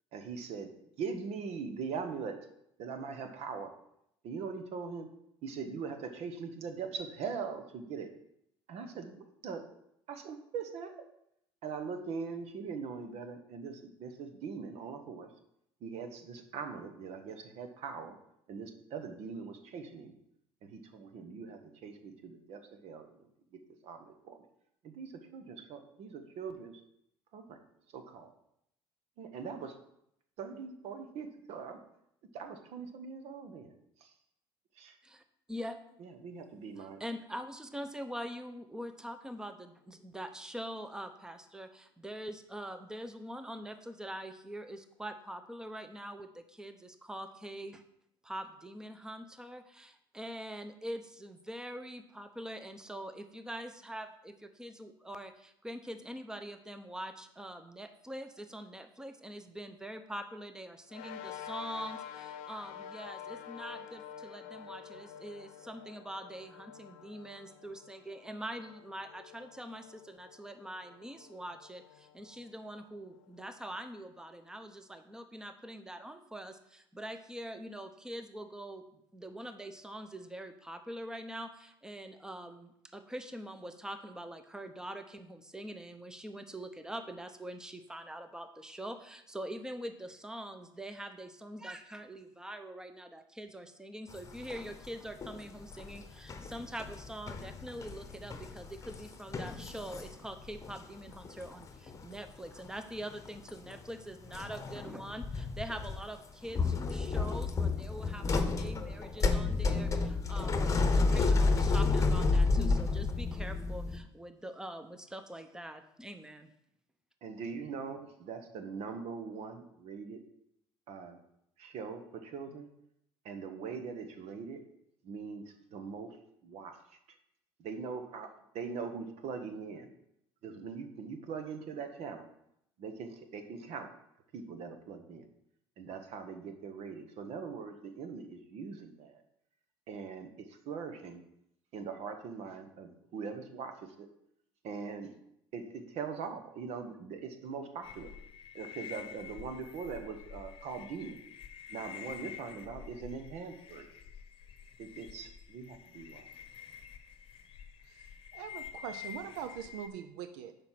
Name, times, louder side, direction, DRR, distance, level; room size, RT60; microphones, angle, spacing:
voice 1, 0.1-0.7 1.0-2.5 2.8-3.7 4.2-5.1 5.4-8.1 8.7-9.7 10.1-11.1 11.6-15.3 15.8-18.2 18.5-20.1 20.6-23.3 23.8-24.5 24.8-26.8 27.3-27.6 27.9-28.3 29.2-29.8 30.4-31.8 32.3-34.1 34.7-35.0 36.0-37.0 117.2-120.2 120.9-121.2 121.6-122.7 123.2-124.6 125.0-126.2 126.4-127.2 127.6-128.3 128.5-129.9 130.4-132.3 132.8-133.9 134.3-135.3 135.8-139.2 139.9-141.2 141.7-144.1 144.6-145.1 145.5-148.1 148.5-151.2 151.7-153.9 154.8-156.3, right 5 dB, 60° right, 8 dB, 1.2 m, -42 dB
voice 2, 37.0-47.8 48.2-78.9 79.1-116.5, right 1 dB, 5° right, 8 dB, 0.8 m, -44 dB
sound 1, 60.9-73.6, left 9 dB, 75° left, 0.7 m, -49 dB
sound 2, 94.2-94.9 95.2-100.8 101.1-102.2 102.4-102.7 103.0-103.7 104.3-106.0 106.4-114.0, left 3 dB, 25° left, 1.0 m, -31 dB
sound 3, 147.8-159.9, left 8 dB, 50° left, 0.9 m, -48 dB
voice 3, 157.8-160.5, right 9 dB, 80° right, 10 dB, 0.5 m, -43 dB
7.1 x 5.3 x 5.8 m, 0.76 s
supercardioid pair, 85°, 12 cm